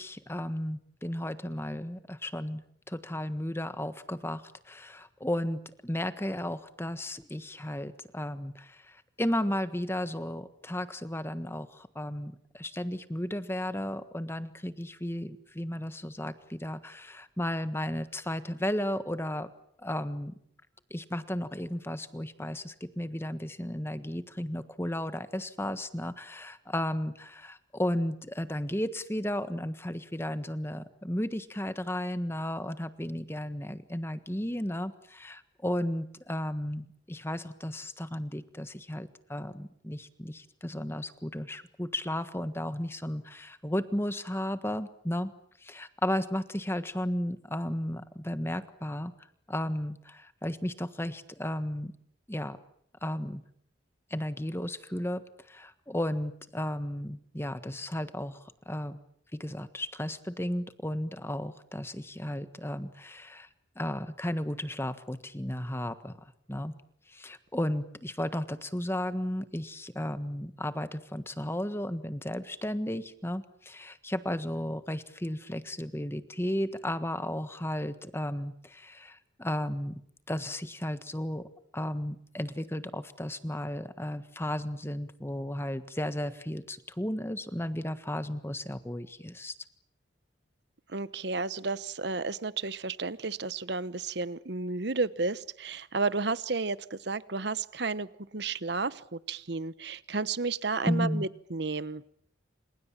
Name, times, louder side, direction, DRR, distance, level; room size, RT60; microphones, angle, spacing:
voice 1, 0.0-2.6 2.9-19.5 19.8-20.3 20.9-45.3 45.6-49.1 49.5-51.9 52.3-52.6 53.0-53.4 54.1-55.2 55.5-58.4 58.7-59.0 59.4-63.5 63.7-66.2 66.5-66.7 67.1-80.0 80.3-81.5 81.7-89.5 100.9-101.3, left 1 dB, 15° left, 11 dB, 1.4 m, -34 dB
voice 2, 90.9-98.1 98.3-102.0, right 3 dB, 60° right, 16 dB, 1.1 m, -32 dB
28.5 x 27.5 x 7.4 m, 0.66 s
head